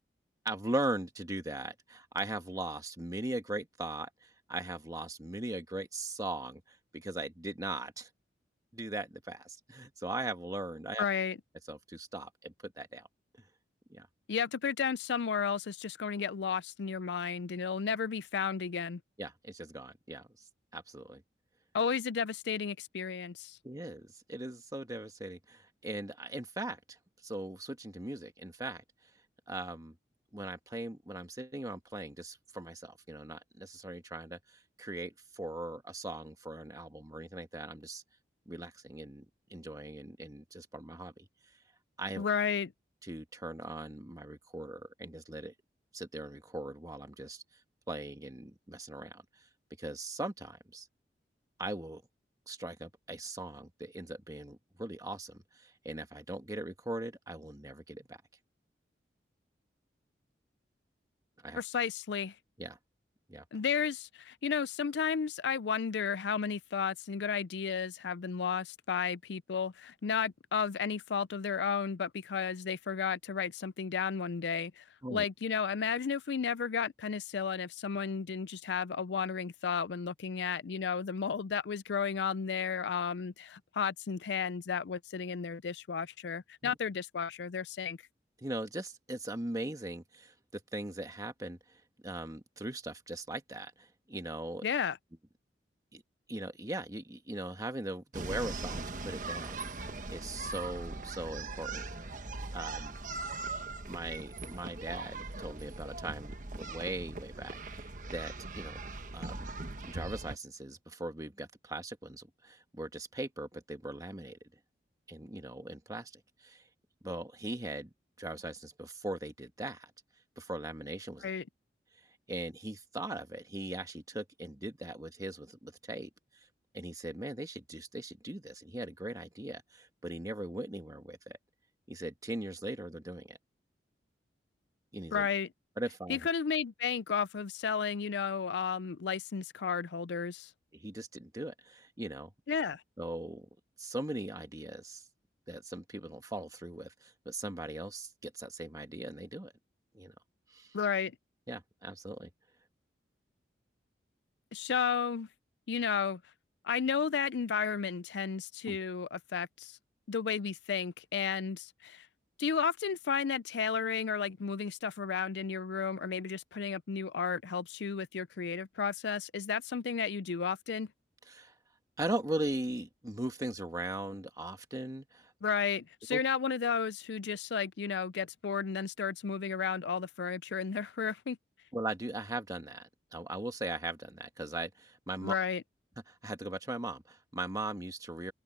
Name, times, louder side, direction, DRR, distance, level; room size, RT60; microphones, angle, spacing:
voice 1, 0.4-8.1 8.7-11.0 11.7-13.1 13.9-14.1 19.2-20.3 20.7-21.2 23.6-28.8 29.5-29.9 30.3-38.0 38.5-39.2 39.5-41.6 42.0-42.2 43.0-45.5 45.9-47.4 47.9-49.5 49.8-50.9 51.6-52.0 52.5-58.2 61.4-61.6 62.6-62.8 63.3-63.4 75.0-75.2 86.6-86.7 88.4-94.7 95.9-96.0 96.3-102.2 102.5-103.0 103.8-108.8 109.1-109.5 109.8-114.4 115.1-116.6 117.0-117.9 118.2-119.9 120.4-121.3 122.3-126.5 126.7-131.4 131.9-133.4 134.9-135.3 135.8-136.3 140.7-142.3 143.0-143.5 143.8-145.0 145.5-149.5 149.9-150.1 150.5-150.8 151.5-152.3 158.7-158.8 171.3-171.5 172.0-175.3 176.1-176.2 181.7-185.3 186.1-188.3, right 1 dB, 20° right, 1.6 m, -40 dB
voice 2, 11.0-11.4 14.3-19.0 21.7-23.6 42.2-42.7 61.6-62.3 63.5-74.8 75.1-88.0 94.6-95.0 121.2-121.4 135.1-135.5 136.1-140.5 142.5-142.8 150.7-151.2 154.5-155.3 155.7-156.2 156.6-159.7 160.1-162.1 162.4-170.9 175.4-181.4 185.2-185.6, left 6 dB, 75° left, 0.4 m, -33 dB
sound 1, 98.1-110.4, right 3 dB, 45° right, 1.2 m, -40 dB
open air
head